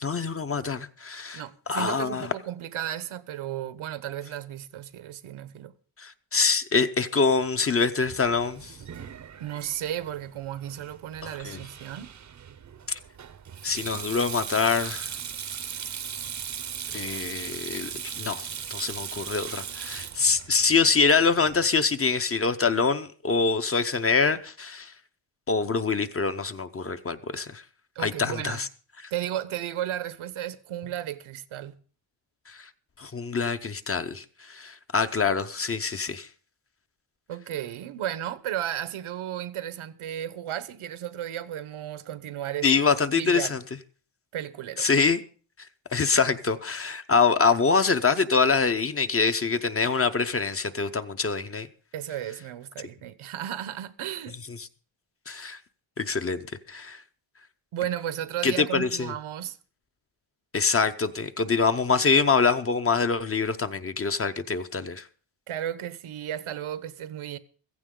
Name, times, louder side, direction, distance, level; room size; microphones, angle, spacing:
voice 1, 0.0-1.4 1.7-2.3 6.0-8.8 11.2-11.6 12.9-13.0 13.6-15.1 16.9-17.9 18.2-24.9 25.5-27.6 28.0-28.7 32.5-32.7 33.0-36.3 42.6-43.6 44.8-45.2 45.9-51.7 55.3-55.6 56.0-57.0 58.4-59.1 60.5-65.0, left 5 dB, 30° left, 0.7 m, -25 dB
voice 2, 1.3-5.7 9.4-12.1 27.9-28.6 29.1-31.8 37.3-42.7 43.2-43.6 44.3-44.9 51.9-54.4 57.7-59.6 65.5-67.4, right 11 dB, 80° right, 1.0 m, -34 dB
Sink (filling or washing), 8.0-21.7, right 8 dB, 35° right, 0.6 m, -38 dB
15.5 x 14.5 x 3.8 m
wide cardioid pair, 145°, 49 cm